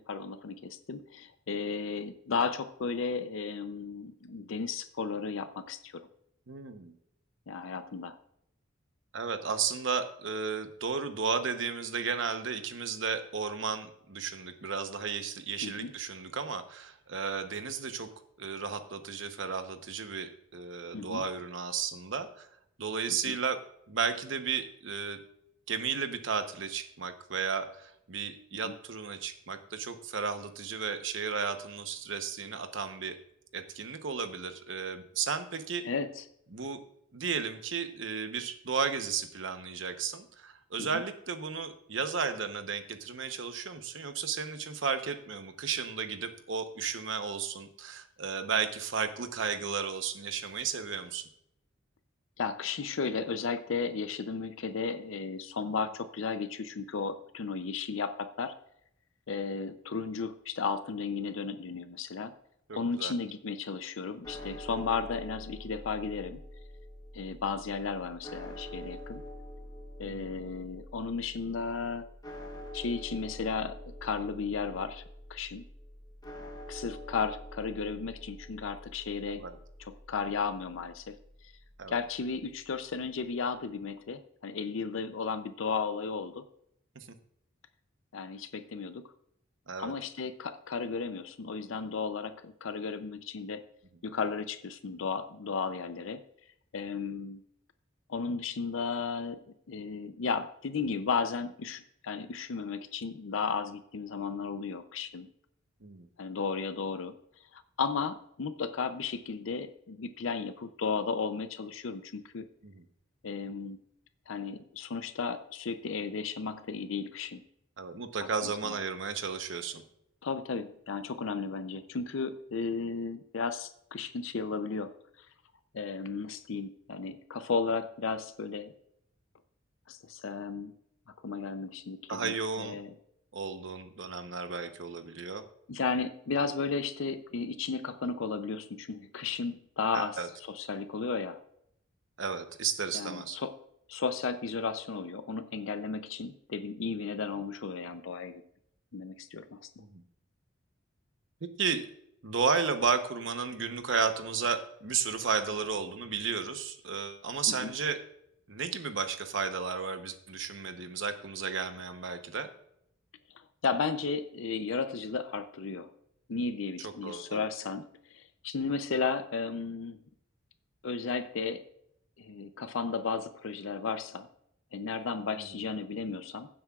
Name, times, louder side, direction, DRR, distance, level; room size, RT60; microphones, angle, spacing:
voice 1, 0.1-5.9 7.5-8.2 15.6-15.9 20.9-21.2 23.1-23.3 28.6-28.7 35.8-36.2 40.8-41.0 52.4-58.5 59.3-62.3 62.7-66.4 67.1-69.2 70.0-72.0 72.7-75.0 75.3-75.6 76.7-79.4 79.8-81.2 81.9-86.4 88.1-89.0 89.8-93.6 94.0-96.2 96.7-97.4 98.1-99.4 99.7-105.3 106.2-107.1 107.5-112.5 113.2-113.8 114.3-117.4 118.4-118.8 120.2-124.9 125.7-128.7 129.9-130.7 131.2-132.9 135.7-140.2 140.5-141.4 142.9-143.5 143.9-148.4 148.9-149.7 157.5-157.7 163.6-165.9 166.3-167.8 168.1-170.0 170.8-171.6 172.2-174.3 174.7-176.5, left 5 dB, 80° left, 10 dB, 0.6 m, -34 dB
voice 2, 6.5-6.9 9.1-18.1 18.4-22.5 22.8-23.6 23.9-25.2 25.7-33.2 33.5-35.9 36.5-36.8 37.1-51.3 62.7-63.1 64.7-64.8 70.0-70.3 79.3-79.6 81.8-82.0 86.9-87.1 89.7-90.0 105.8-106.1 112.6-112.8 117.8-119.8 132.1-132.8 133.3-135.4 139.9-140.3 142.2-143.4 149.8-150.0 151.6-151.8 152.2-158.0 158.5-162.5 166.8-167.4 175.4-175.5, right 5 dB, 70° right, 9 dB, 0.9 m, -33 dB
sound 1, 64.2-82.5, left 1 dB, 20° left, 1.1 m, -46 dB
15.5 x 7.7 x 2.4 m, 0.74 s
head